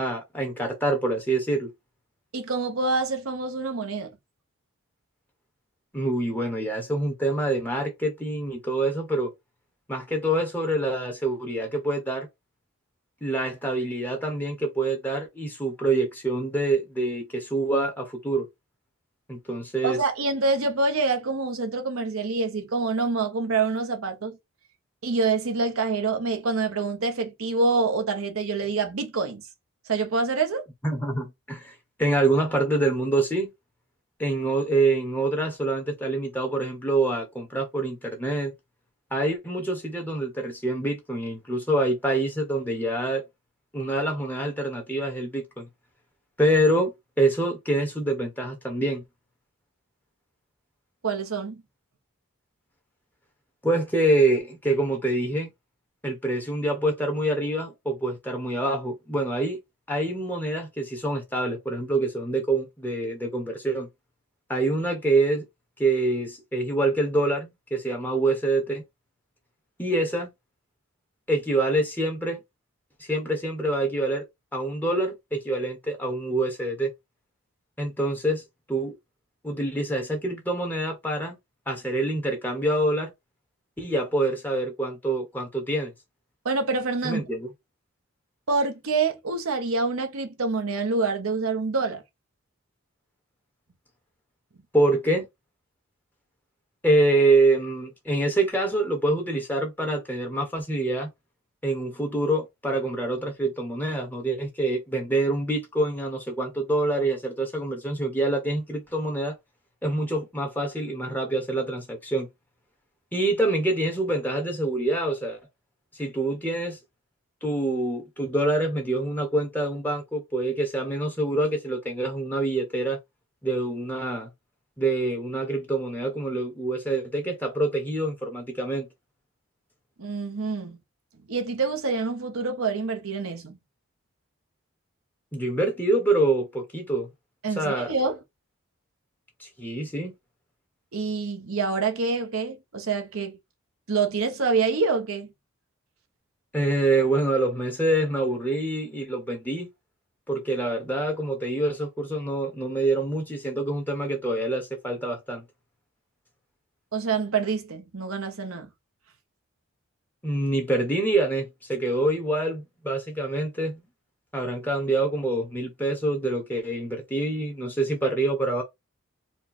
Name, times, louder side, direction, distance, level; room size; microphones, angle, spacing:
voice 1, 0.0-1.7 5.9-9.3 9.9-12.3 13.2-18.5 19.3-20.0 30.8-31.7 32.0-33.5 34.2-38.5 39.1-43.2 43.7-45.7 46.4-46.9 47.2-49.0 53.6-55.5 56.0-59.6 59.9-63.9 64.5-65.4 65.8-68.8 69.8-70.3 71.3-72.4 73.0-74.2 74.5-76.9 77.8-78.9 79.4-81.4 81.7-83.1 83.8-85.9 87.0-87.5 94.7-95.3 96.8-101.1 101.6-109.4 109.8-112.3 113.1-115.4 115.9-116.8 117.4-123.0 123.4-124.3 124.8-128.9 135.3-137.1 137.6-137.9 139.4-140.1 146.5-149.7 150.3-155.4 160.2-163.8 164.3-168.6, right 2 dB, 10° left, 1.2 m, -26 dB
voice 2, 2.3-4.1 19.8-24.4 25.0-29.4 29.9-30.7 51.0-51.6 86.4-87.2 88.5-92.0 130.0-130.8 131.3-133.6 137.4-138.2 140.9-143.4 143.9-145.3 156.9-158.7, right 4 dB, 80° right, 0.9 m, -26 dB
4.5 x 2.3 x 4.3 m
head